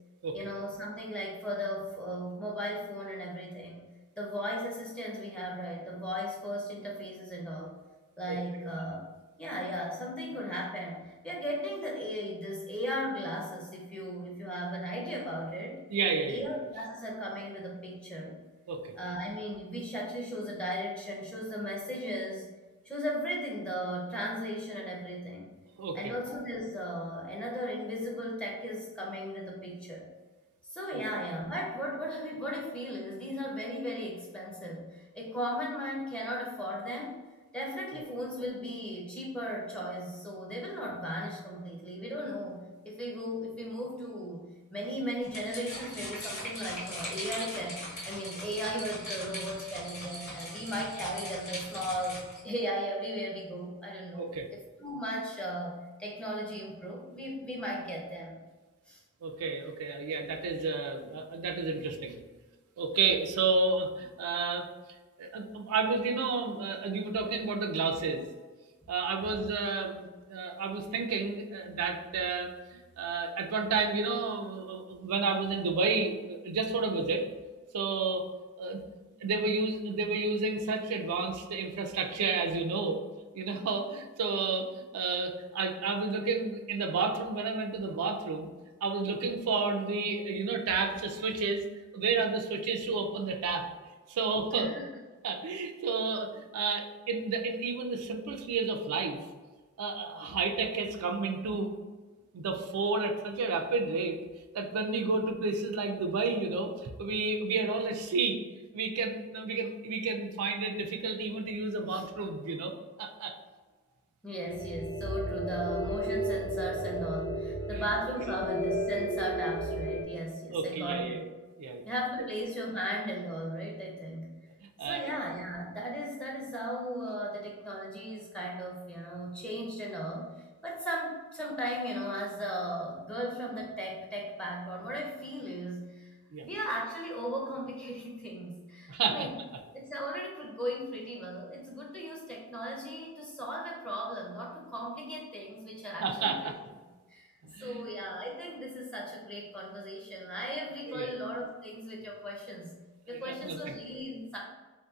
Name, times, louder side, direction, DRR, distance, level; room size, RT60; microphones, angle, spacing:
voice 1, 0.3-3.8 4.2-7.7 8.2-9.1 9.4-15.8 16.3-18.3 19.0-22.5 22.9-25.5 25.9-30.1 30.7-37.2 37.5-44.4 44.7-58.4 58.9-59.0 94.5-94.8 111.9-112.1 114.2-121.2 121.9-124.3 124.9-130.3 130.6-136.1 136.4-139.4 139.7-146.3 147.1-147.3 147.6-152.7 153.1-154.4, equal, 5° left, -3 dB, 0.5 m, -37 dB
voice 2, 15.9-16.4 18.7-18.9 25.8-26.1 30.9-31.0 37.9-38.0 54.2-54.5 59.2-62.2 62.8-64.7 65.2-68.2 68.9-72.5 73.0-77.2 77.7-78.3 78.6-78.8 79.2-83.0 83.3-88.5 88.8-91.6 91.9-93.6 94.1-94.7 95.2-99.2 99.8-101.7 102.3-104.2 104.5-108.4 108.7-112.7 113.0-113.3 118.2-118.3 120.5-121.3 121.6-121.8 124.8-125.1 136.3-136.5 138.9-139.3 146.0-146.6 147.4-147.8 150.9-151.1 153.1-153.7, right 4 dB, 85° right, 4 dB, 0.4 m, -31 dB
sound 1, 45.2-52.4, left 1 dB, 30° left, 0.9 m, -41 dB
sound 2, 114.4-120.0, right 1 dB, 55° left, 0.6 m, -33 dB
3.6 x 2.6 x 2.3 m, 1.3 s
head